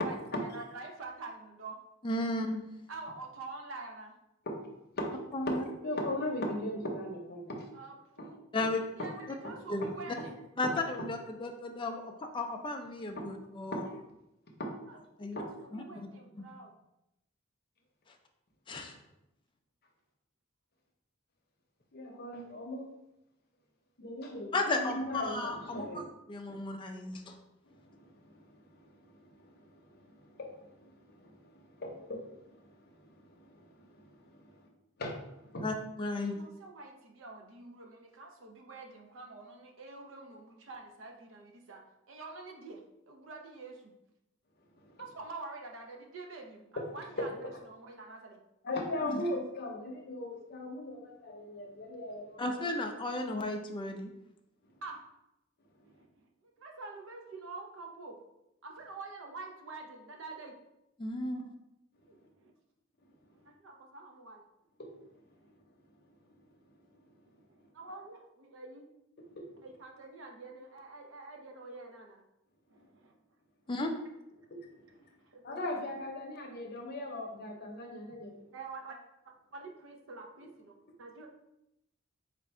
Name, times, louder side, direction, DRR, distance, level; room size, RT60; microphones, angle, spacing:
voice 1, 0.0-1.8 2.9-4.1 7.7-10.3 14.9-15.5 15.7-16.7 36.2-43.9 45.0-48.4 48.9-49.0 54.8-55.0 55.8-58.2 58.6-60.5 61.2-61.4 62.1-62.5 63.4-64.4 67.5-68.9 69.6-72.2 72.7-73.1 75.3-75.4 78.5-79.0 79.5-81.3, right 3 dB, 70° right, 1 dB, 0.7 m, -47 dB
voice 2, 2.0-2.7 5.3-5.6 8.5-8.8 9.7-9.8 10.6-13.8 15.2-15.4 15.7-16.1 16.3-16.5 18.7-18.9 24.5-26.0 26.3-27.3 35.6-36.4 49.0-49.2 52.4-54.1 61.0-61.4 73.7-73.9, left 2 dB, 25° left, 3 dB, 0.4 m, -34 dB
voice 3, 5.4-7.6 8.2-8.3 9.0-9.1 10.2-10.3 10.6-10.7 11.0-11.1 13.7-14.0 14.6-14.7 21.9-22.9 24.0-26.0 26.5-26.6 27.6-34.7 35.0-35.7 44.8-45.0 48.6-52.5 64.8-64.9 65.3-65.6 66.3-66.4 66.7-67.1 67.3-67.4 69.2-69.4 74.5-75.1 75.4-78.3, left 1 dB, 50° left, 1 dB, 0.7 m, -39 dB
3.5 x 2.5 x 4.2 m, 0.88 s
head